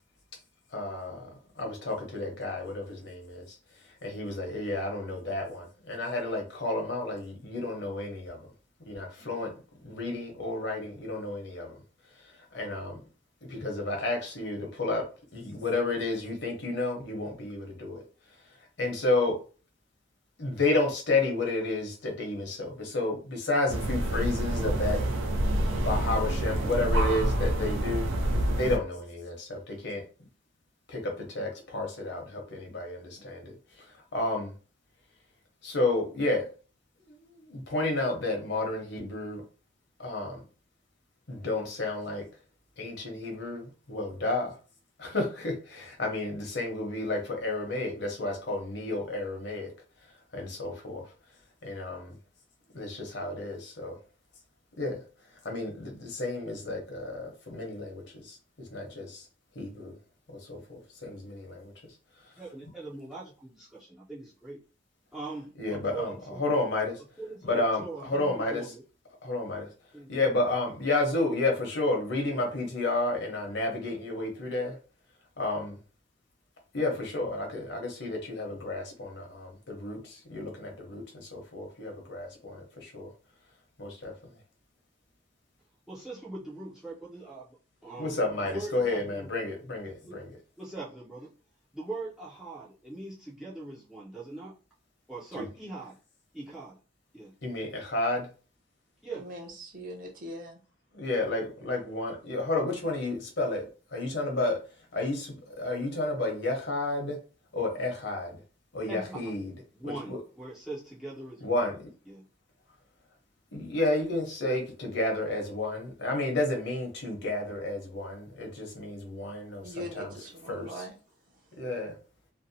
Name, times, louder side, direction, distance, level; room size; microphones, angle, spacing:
voice 1, 0.7-1.3 1.6-3.6 4.0-8.4 8.9-9.5 9.8-11.8 12.5-13.0 13.5-15.0 15.3-18.0 18.8-19.4 20.4-25.0 25.7-28.1 28.5-30.0 30.9-33.5 34.1-34.5 35.6-36.5 37.1-39.4 40.0-40.4 41.3-42.2 42.8-44.6 45.0-49.7 50.3-51.0 51.6-52.1 52.7-54.0 54.8-55.0 55.4-59.2 59.6-59.9 60.5-61.7 65.6-66.1 66.4-67.0 67.4-68.7 69.2-69.7 70.1-74.8 75.4-75.8 76.7-83.1 83.8-84.1 88.0-90.2 95.3-95.4 97.4-98.3 100.9-103.7 103.9-104.6 104.9-107.2 107.5-108.4 108.7-109.5 109.8-110.2 111.4-111.9 113.5-120.1 120.5-120.8 121.6-121.9, left 2 dB, 65° left, 0.8 m, -31 dB
sound 1, 23.7-28.8, right 1 dB, 90° right, 0.5 m, -27 dB
voice 2, 62.4-64.6 65.1-66.5 67.2-68.8 69.9-70.1 85.9-87.6 87.8-88.2 88.4-89.3 90.0-90.2 90.6-91.3 91.7-94.5 95.1-96.0 96.3-96.8 97.1-97.3 99.0-99.3 108.9-109.4 109.7-111.5 112.1-112.3, right 2 dB, ahead, 0.4 m, -41 dB
voice 3, 99.1-100.6 119.6-120.9, equal, 45° right, 0.7 m, -41 dB
2.6 x 2.1 x 2.6 m
head